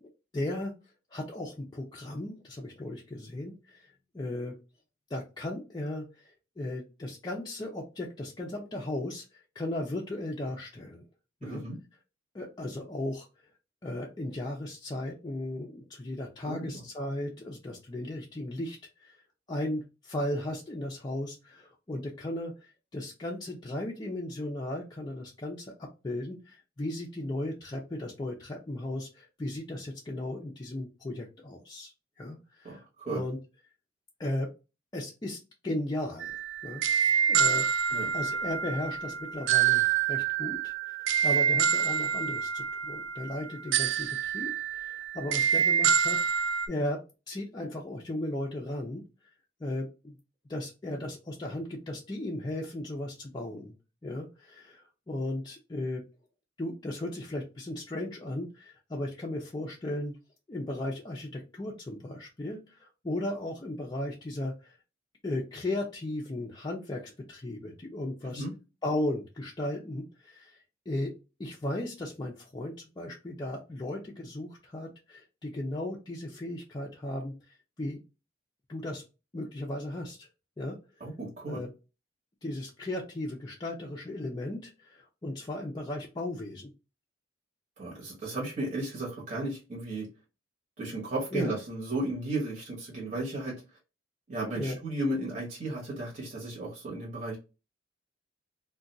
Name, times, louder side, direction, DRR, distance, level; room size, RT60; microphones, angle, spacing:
voice 1, 0.0-0.8 1.1-4.6 5.1-9.2 9.5-11.0 11.4-11.6 12.3-13.3 13.8-19.2 19.5-33.4 34.2-34.5 34.9-47.0 47.3-49.0 49.6-50.2 50.5-53.8 54.0-56.0 56.6-60.1 60.5-64.8 65.2-68.5 68.8-71.1 71.4-78.0 78.7-79.0 79.3-80.3 80.6-80.8 81.5-81.7 82.4-86.7 91.3-91.5 94.5-94.8, left 1 dB, 20° left, -2 dB, 0.4 m, -36 dB
voice 2, 11.4-11.8 16.4-16.8 32.6-33.2 37.9-38.1 68.3-68.5 81.0-81.6 87.8-90.1 90.8-93.5 94.3-97.4, right 2 dB, 40° right, -4 dB, 1.0 m, -34 dB
sound 1, 36.2-46.7, right 8 dB, 60° right, 0.3 m, -27 dB
2.4 x 2.2 x 3.8 m, 0.29 s
head